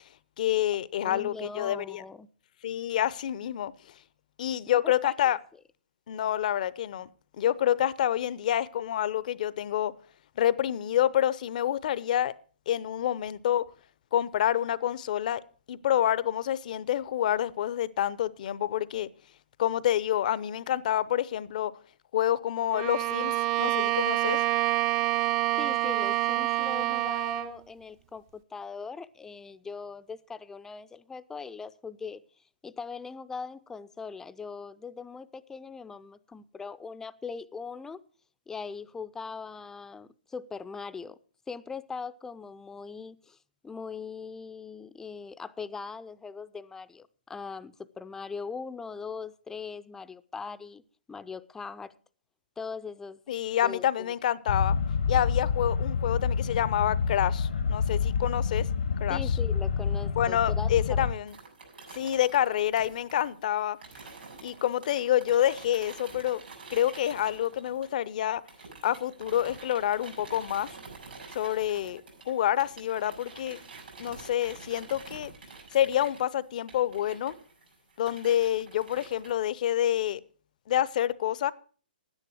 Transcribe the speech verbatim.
que es Uy, algo que yo debería no. sí, así mismo. Y yo creo que ¿Está hasta, así? no, la verdad que no. Yo creo que hasta hoy en día es como algo que yo tengo reprimido, pero sí me gustaría en un momento comprar una consola y probar cómo se siente jugar después de tanto tiempo, porque como te digo, a mí me encantaba, por ejemplo, juegos como los Sims, no sé si conoces. Sí, sí, los Sims lo he jugado en el computador. Eh, yo descargué una vez el juego y los jugué. Y también he jugado en consola. Yo desde muy pequeña mi mamá me compró una Play uno y ahí jugaba Super Mario. Siempre he estado como muy, muy eh, apegada a los juegos de Mario. A Super Mario uno, dos, tres, Mario Party, Mario Kart, todos esos Sí, a mí también me juegos. encantaba. Y había juego, un juego también que se llamaba Crash. No sé si conoces Sí, Crash. sí, lo conozco. Bueno, Crash ese Car- también, sí, de carrera y me encantaba. Y como te digo, yo dejé eso, pero creo que es algo que me gustaría a futuro explorar un poco más sobre jugar así, ¿verdad? Porque, no sé, siento que sería un pasatiempo bueno donde yo, por ejemplo, deje de, de hacer cosas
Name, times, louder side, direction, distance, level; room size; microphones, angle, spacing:
voice 1, 0.4-2.0 2.6-3.7 4.4-5.4 6.1-7.1 7.4-9.9 10.4-12.3 12.7-13.7 14.1-15.4 15.7-19.1 19.6-21.7 22.1-24.4 53.3-54.8 55.1-58.7 59.0-59.2 60.2-61.3 61.9-63.8 64.4-66.4 66.7-68.4 68.8-70.7 71.3-73.6 74.0-75.3 75.7-77.3 78.0-80.2 80.7-81.5, left 11 dB, 55° left, 0.6 m, -27 dB
voice 2, 1.0-2.3 4.8-5.4 25.6-32.2 32.6-38.0 38.5-41.2 41.5-43.4 43.6-50.8 51.1-51.9 52.6-53.2 53.6-54.1 59.1-61.1, left 5 dB, 10° left, 0.5 m, -40 dB
Bowed string instrument, 22.7-27.6, right 15 dB, 35° right, 0.6 m, -27 dB
sound 1, 54.5-61.1, left 6 dB, 75° left, 1.0 m, -28 dB
sound 2, 61.3-68.2 68.5-79.3, right 4 dB, 75° right, 5.9 m, -48 dB
10.5 x 9.8 x 6.2 m
hypercardioid pair, 130°, 5 cm